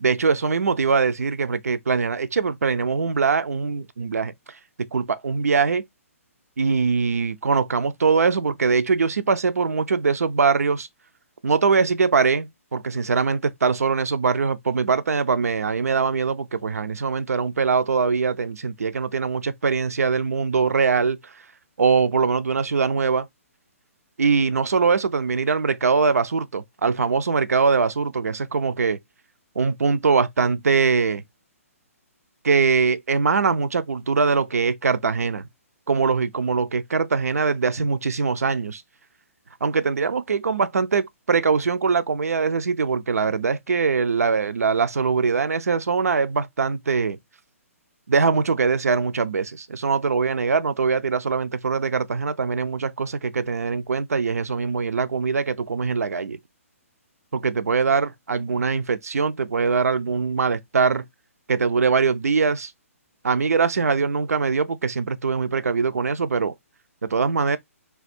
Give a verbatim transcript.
De hecho, eso mismo te iba a decir que, que planeara, eche, pues, planeemos un, bla, un, un viaje, disculpa, un viaje y conozcamos todo eso, porque de hecho yo sí pasé por muchos de esos barrios. No te voy a decir que paré, porque sinceramente estar solo en esos barrios por mi parte me, pa- me- a mí me daba miedo porque pues en ese momento era un pelado todavía, ten- sentía que no tenía mucha experiencia del mundo real o por lo menos de una ciudad nueva. Y no solo eso, también ir al mercado de Basurto, al famoso mercado de Basurto, que ese es como que un punto bastante que emana mucha cultura de lo que es Cartagena, como lo, como lo que es Cartagena desde hace muchísimos años. Aunque tendríamos que ir con bastante precaución con la comida de ese sitio, porque la verdad es que la, la, la salubridad en esa zona es bastante, deja mucho que desear muchas veces. Eso no te lo voy a negar, no te voy a tirar solamente flores de Cartagena, también hay muchas cosas que hay que tener en cuenta y es eso mismo, y es la comida que tú comes en la calle, porque te puede dar alguna infección, te puede dar algún malestar que te dure varios días. A mí, gracias a Dios, nunca me dio porque siempre estuve muy precavido con eso, pero de todas maneras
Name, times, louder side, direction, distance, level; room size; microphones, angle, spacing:
voice 1, 0.0-4.6 4.9-5.8 6.6-10.9 11.4-21.3 21.8-23.3 24.2-29.0 29.6-31.2 32.4-35.4 35.9-38.8 39.6-47.2 48.1-56.4 57.3-61.0 61.5-62.7 63.2-66.5 67.0-67.6, right 5 dB, 85° right, 0.4 m, -22 dB
3.4 x 2.3 x 4.2 m
hypercardioid pair, 135°, 8 cm